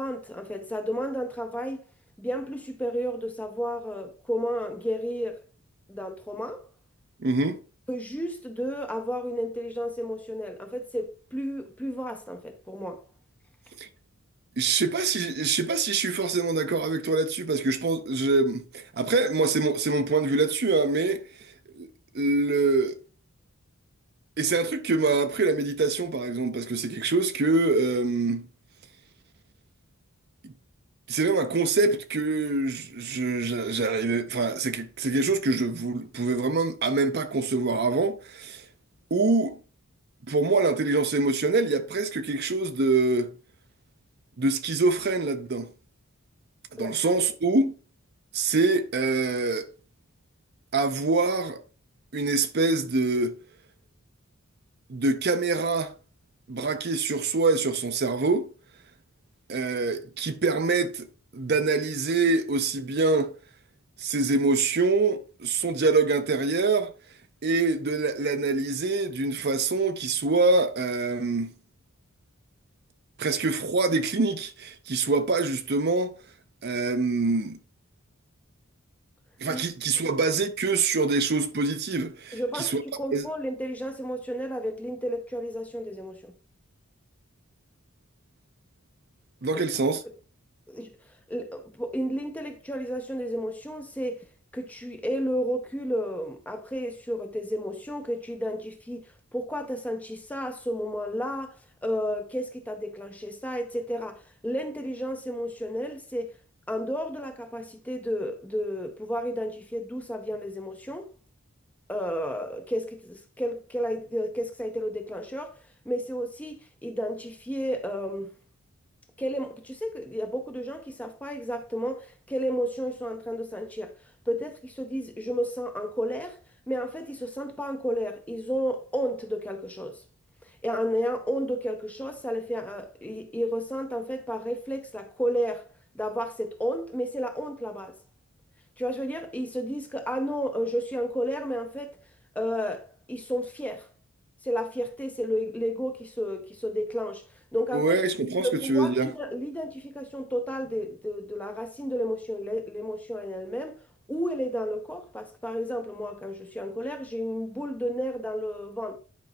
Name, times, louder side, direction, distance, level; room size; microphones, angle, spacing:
voice 1, 0.0-1.8 2.2-5.4 5.9-6.6 7.9-13.0 46.8-47.0 79.5-79.6 80.0-80.1 82.3-86.3 89.5-89.9 90.7-90.9 91.3-94.3 94.5-99.0 99.3-106.3 106.7-111.1 111.9-115.6 115.9-118.3 119.2-123.9 124.3-126.4 126.7-130.0 130.6-135.7 135.9-137.9 138.8-142.0 142.3-143.9 144.4-147.3 147.5-147.9 148.4-153.8 154.1-159.0, equal, 5° left, 0.6 m, -32 dB
voice 2, 7.2-7.6 13.8-13.9 14.6-21.2 21.8-21.9 22.1-23.0 24.4-28.5 30.4-30.5 31.1-38.6 39.1-39.6 40.3-43.3 44.4-45.7 46.7-47.7 48.3-49.6 50.7-51.6 52.1-53.4 54.9-55.9 56.5-58.5 59.5-61.1 61.3-63.3 64.0-66.9 67.4-71.5 73.2-76.2 76.6-77.6 79.4-82.8 83.1-83.2 89.4-90.0 147.7-149.1, right 3 dB, 50° right, 0.6 m, -25 dB
10.5 x 5.3 x 2.3 m
head